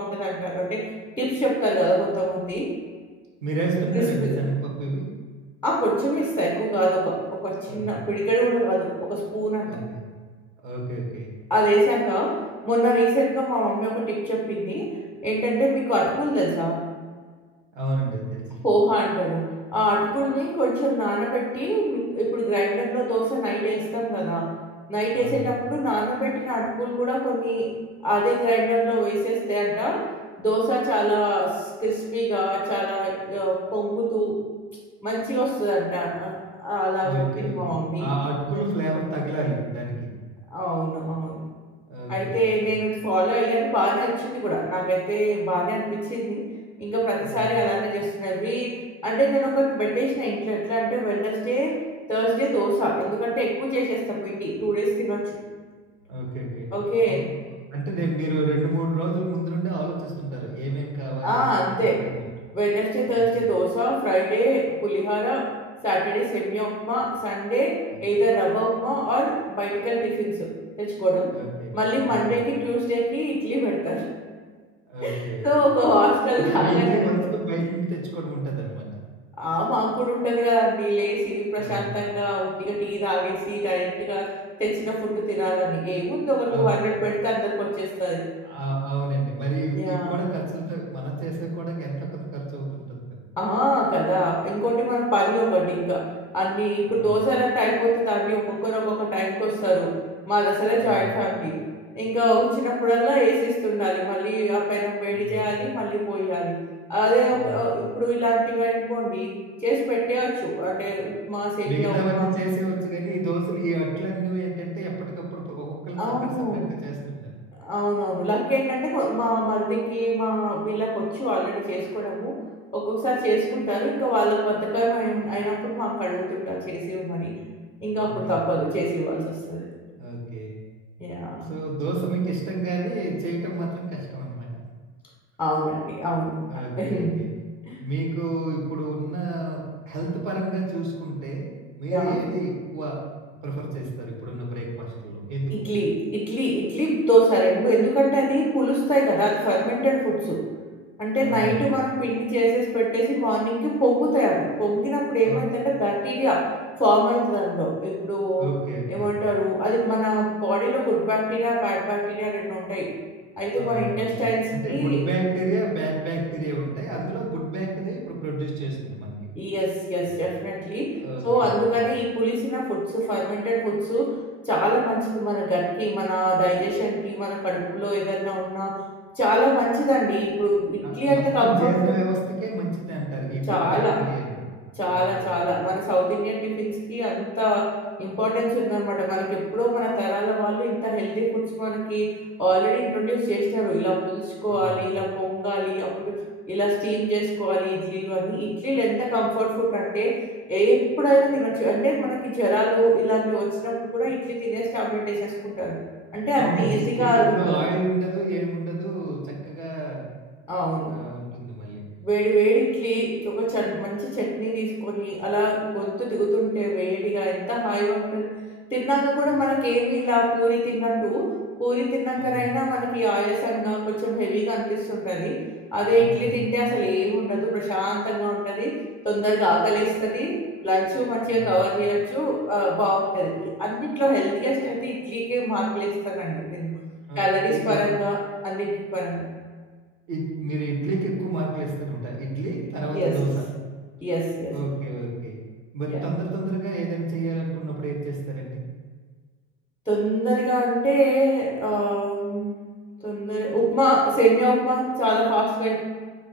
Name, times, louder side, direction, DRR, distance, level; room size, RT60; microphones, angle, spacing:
voice 1, 0.0-2.7 3.9-4.4 5.6-9.8 11.5-14.9 15.2-16.8 18.6-19.5 19.7-24.5 24.9-27.7 28.0-30.1 30.4-34.4 35.0-38.1 38.5-38.6 40.5-41.4 42.1-46.4 46.8-51.8 52.1-55.2 56.7-57.3 61.2-62.1 62.5-65.5 65.8-71.3 71.7-74.1 75.0-77.3 79.4-88.2 89.7-90.3 93.4-100.0 100.3-101.6 101.9-106.6 106.9-109.3 109.6-112.3 116.0-116.7 117.6-122.4 122.7-127.3 127.8-129.7 131.0-131.5 135.4-136.4 136.8-137.3 137.7-137.8 141.9-142.2 145.5-150.4 151.0-156.5 156.8-158.5 158.9-162.9 163.4-165.0 169.3-170.9 171.2-174.2 174.4-178.8 179.1-182.0 183.5-184.0 184.7-187.7 188.0-196.2 196.5-200.2 200.5-205.8 206.1-207.6 210.5-210.9 212.0-218.4 218.7-221.3 221.6-225.4 225.7-228.7 229.0-236.7 237.2-239.3 242.9-243.2 244.0-244.6 245.9-246.0 249.9-252.6 253.0-255.8, right 1 dB, 15° left, -3 dB, 0.8 m, -24 dB
voice 2, 3.4-5.1 7.7-8.1 9.6-10.0 10.6-11.3 17.7-18.5 25.1-25.4 37.0-37.6 38.0-40.1 41.9-42.5 47.2-47.4 56.1-56.7 57.1-57.3 57.7-61.5 62.0-62.2 63.1-63.2 67.9-68.0 71.3-72.4 74.9-75.5 76.4-78.9 81.6-81.9 86.5-86.9 88.4-93.0 96.9-97.0 100.7-101.1 105.1-105.4 107.3-107.6 111.6-117.3 128.0-128.4 130.0-130.6 131.5-134.6 136.5-137.3 137.8-141.5 141.8-143.0 143.4-145.5 151.2-151.6 155.2-155.4 158.4-159.2 163.6-164.1 164.5-169.1 170.0-170.2 171.0-171.5 180.8-184.4 184.8-185.5 194.5-194.8 206.3-210.1 210.9-211.8 222.2-222.4 225.9-226.2 231.2-231.5 237.1-237.2 237.5-237.8 240.1-243.4 244.5-245.4 245.7-248.6, right 2 dB, 85° right, -1 dB, 1.2 m, -29 dB
3.5 x 2.5 x 3.9 m, 1.5 s
hypercardioid pair, 90°, 35 cm